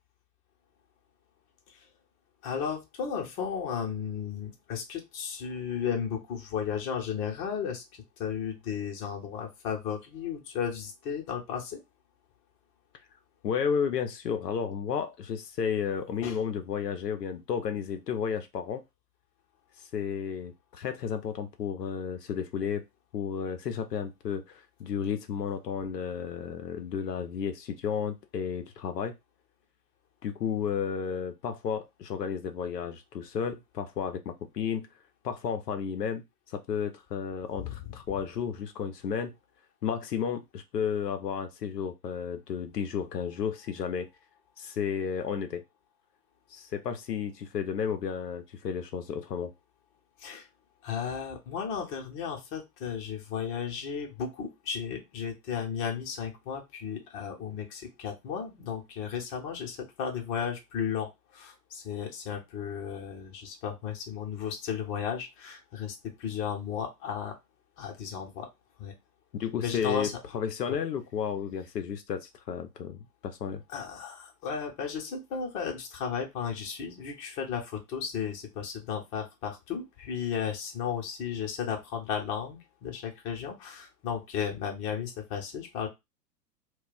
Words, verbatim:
Alors, toi, dans le fond, euh, est-ce que tu aimes beaucoup voyager en général? Est-ce que tu as eu des endroits favoris où tu as visité dans le passé? Oui, oui, oui, bien sûr. Alors moi, j'essaie euh, au minimum de voyager ou bien d'organiser deux voyages par an. C'est très, très important pour euh, se défouler, pour euh, s'échapper un peu du rythme monotone euh, de la vie étudiante et du travail. Du coup, euh, parfois, j'organise des voyages tout seul, parfois avec ma copine, parfois en famille même. Ça peut être euh, entre trois jours jusqu'à une semaine. Maximum, je peux avoir un séjour euh, de dix jours, quinze jours si jamais c'est euh, en été. Je sais pas si tu fais de même ou bien tu fais les choses autrement. Euh, moi, l'an dernier, en fait, euh, j'ai voyagé beaucoup. J'ai, j'ai été à Miami cinq mois, puis euh, au Mexique quatre mois. Donc, euh, récemment, j'essaie de faire des voyages plus longs. C'est, c'est un peu, euh, je sais pas, ouais, c'est mon nouveau style de voyage. Rester plusieurs mois à, à des endroits. Ouais. Du coup, Mais j'ai tendance c'est à... Ouais. professionnel ou quoi? Ou bien c'est juste à titre un peu personnel? Ah, ouais, ben, j'essaie de faire euh, du travail pendant que j'y suis. Vu que je fais de la photo, c'est, c'est possible d'en faire partout. Puis euh, sinon aussi, j'essaie d'apprendre la langue de chaque région. Donc, euh, ben, Miami, c'était facile. Je parle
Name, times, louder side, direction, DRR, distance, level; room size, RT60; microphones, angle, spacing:
voice 1, 2.4-7.8 8.2-11.8 16.2-16.4 50.2-50.5 50.8-67.3 67.8-68.5 68.8-68.9 69.6-70.2 70.7-70.8 73.7-85.9, left 7 dB, 25° left, 2 dB, 0.8 m, -34 dB
voice 2, 13.4-18.8 19.8-22.8 23.1-29.1 30.2-34.9 35.2-39.3 39.8-44.1 44.6-45.6 46.5-49.5 69.4-73.6, left 7 dB, 75° left, 7 dB, 0.6 m, -32 dB
2.3 x 2.3 x 3.9 m, 0.21 s
figure-of-eight pair, 105°, 49 cm